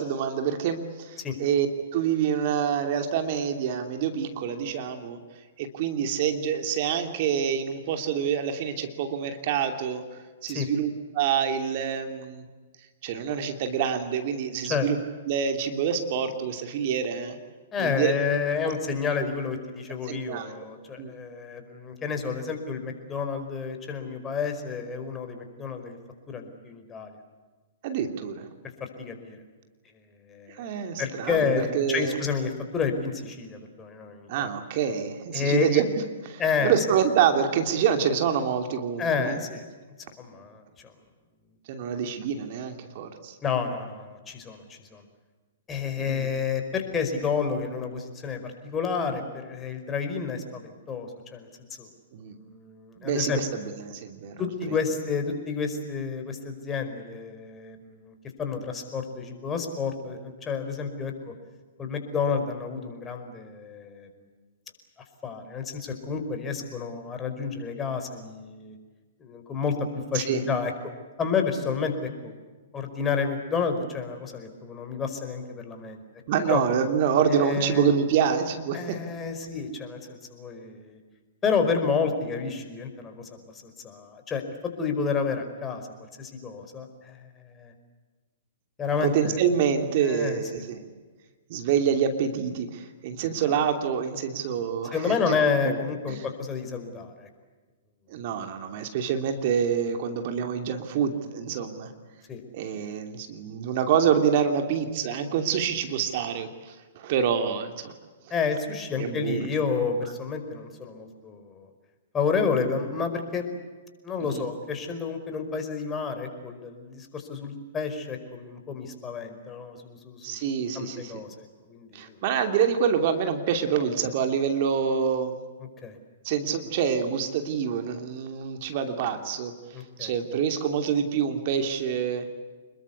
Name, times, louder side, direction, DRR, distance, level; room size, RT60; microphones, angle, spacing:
voice 1, 0.0-1.7 1.9-5.2 5.6-10.0 10.4-12.5 13.0-15.0 15.3-17.4 17.8-18.1 18.6-18.7 20.0-20.5 21.0-21.1 27.8-28.5 30.5-32.2 34.3-39.4 41.7-43.4 46.0-46.3 52.1-52.4 53.0-54.4 54.7-54.8 70.1-70.4 76.3-79.0 89.0-90.8 91.5-95.3 95.6-95.8 96.1-96.2 98.1-101.9 102.5-107.9 109.0-109.5 114.2-114.5 120.2-121.2 121.9-125.3 126.2-129.5 130.0-132.3, right 7 dB, 50° right, 6 dB, 2.9 m, -26 dB
voice 2, 17.7-26.0 26.3-27.2 28.8-29.4 30.3-30.7 31.0-34.5 35.3-35.8 36.4-36.7 39.0-39.6 40.2-40.6 43.4-45.0 45.7-51.5 51.8-51.9 52.4-53.4 54.4-61.3 61.8-64.1 65.2-68.7 69.2-70.7 71.2-72.3 72.7-76.0 76.5-76.6 77.4-77.9 78.7-80.0 80.3-81.0 81.4-84.4 84.8-85.8 86.2-87.2 87.5-87.7 88.8-89.3 90.0-90.6 94.9-97.3 102.3-102.4 108.3-111.7 112.1-113.4 114.0-120.4 120.7-122.1 125.8-126.0 129.7-130.1, left 5 dB, 20° left, 5 dB, 5.0 m, -30 dB
28.0 x 22.0 x 8.3 m, 1.3 s
figure-of-eight pair, 115°, 0 cm